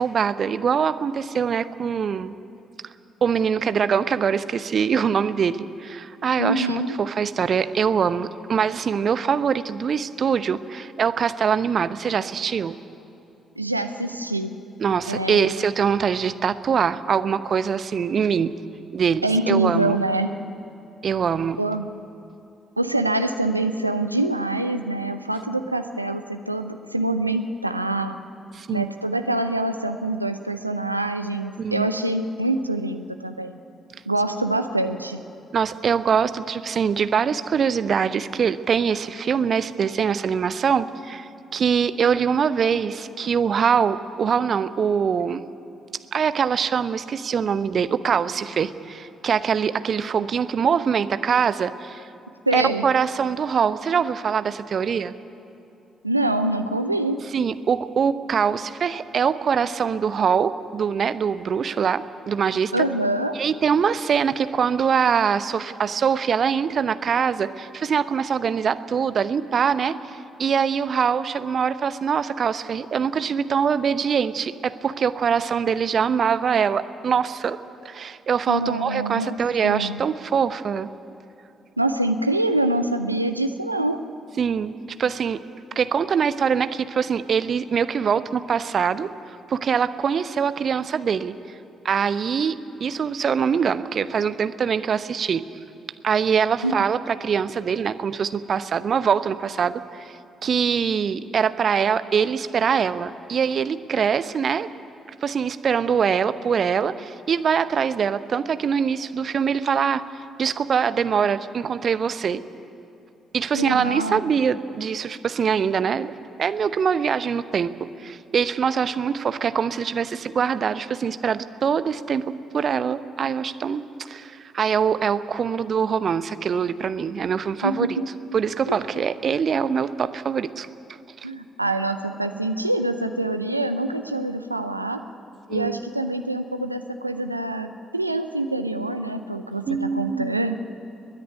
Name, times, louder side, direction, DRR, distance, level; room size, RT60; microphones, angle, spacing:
voice 1, 0.0-2.3 3.2-12.8 14.8-18.5 18.9-20.0 21.0-21.6 28.5-28.9 31.6-31.9 35.5-45.4 46.1-52.1 52.5-55.1 57.3-62.7 63.3-77.6 77.8-80.9 84.4-84.7 85.0-85.4 85.8-89.1 89.5-91.3 91.8-95.5 96.0-104.7 105.2-110.0 110.4-112.4 113.3-116.1 116.4-128.0 128.3-130.7 135.5-135.8 139.7-140.4, right 7 dB, 45° right, 13 dB, 0.8 m, -23 dB
voice 2, 6.4-7.0 13.6-14.5 15.1-15.5 19.2-20.3 21.6-21.9 22.8-28.2 28.7-33.5 34.1-35.2 52.5-52.8 56.0-57.2 62.7-63.4 78.5-79.4 79.6-80.0 81.8-84.0 96.6-96.8 113.5-114.2 127.6-127.9 128.7-128.8 131.2-135.0 135.5-140.6, right 2 dB, 90° right, 8 dB, 0.5 m, -25 dB
29.0 x 10.5 x 9.6 m, 2.8 s
figure-of-eight pair, 45°, 0 cm